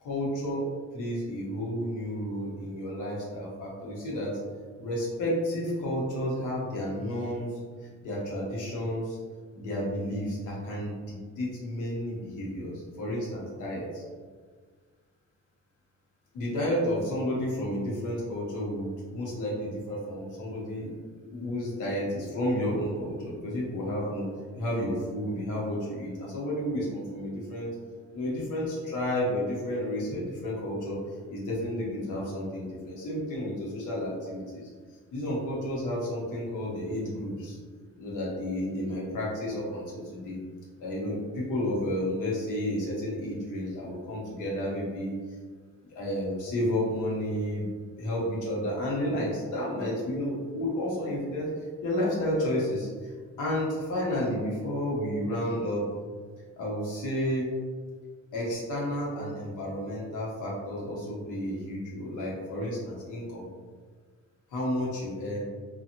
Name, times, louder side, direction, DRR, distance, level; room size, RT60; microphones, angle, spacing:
voice 1, 0.0-0.6 0.9-4.4 4.8-7.5 8.0-9.2 9.5-14.0 16.3-20.9 21.2-24.2 24.5-27.7 28.1-31.0 31.3-34.7 35.1-37.6 38.0-40.4 40.8-45.1 45.9-47.7 48.0-53.1 53.4-55.8 56.6-57.5 58.3-63.4 64.5-65.4, left 1 dB, 90° left, -5 dB, 1.0 m, -31 dB
2.8 x 2.4 x 2.6 m, 1.6 s
cardioid pair, 90°, 30 cm